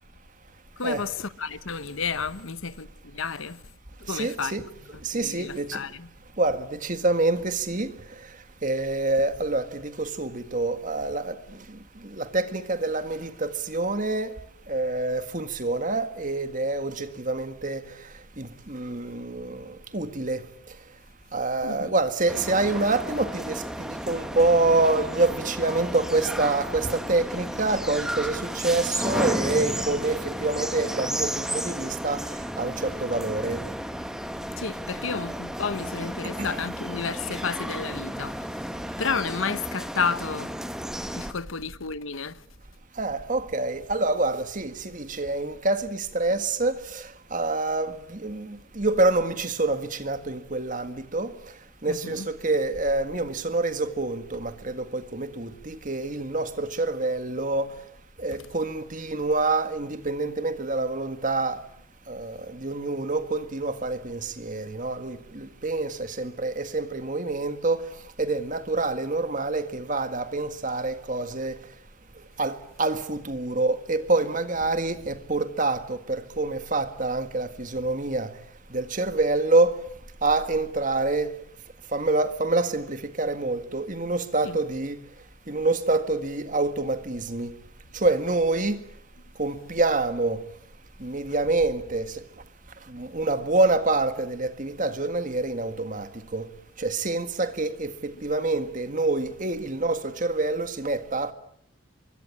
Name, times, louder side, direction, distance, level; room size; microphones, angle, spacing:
voice 1, 0.8-3.6 4.0-4.6 4.9-6.1 21.6-21.9 34.6-38.6 39.0-40.6 41.1-42.4 51.9-52.3 84.4-84.6, left 5 dB, 75° left, 1.0 m, -31 dB
voice 2, 4.1-4.6 5.1-5.8 6.4-6.6 6.8-7.9 8.6-9.6 10.0-11.3 12.2-14.3 14.7-17.8 18.4-19.6 19.9-20.4 21.3-23.6 24.1-28.4 28.6-32.2 32.6-33.6 36.4-36.5 43.0-46.7 47.3-47.9 48.2-51.3 51.8-57.7 58.2-61.6 62.1-62.4 62.6-65.2 65.6-65.9 66.2-67.8 68.2-71.5 72.4-72.5 72.8-78.3 78.7-79.7 80.2-81.3 81.9-85.0 85.5-87.5 88.0-88.8 89.4-90.4 91.0-92.0 93.0-96.1 96.3-96.4 96.8-101.3, right 2 dB, 40° right, 1.8 m, -26 dB
sound 1, 22.3-41.3, equal, 5° right, 1.3 m, -33 dB
24.5 x 23.5 x 8.6 m
head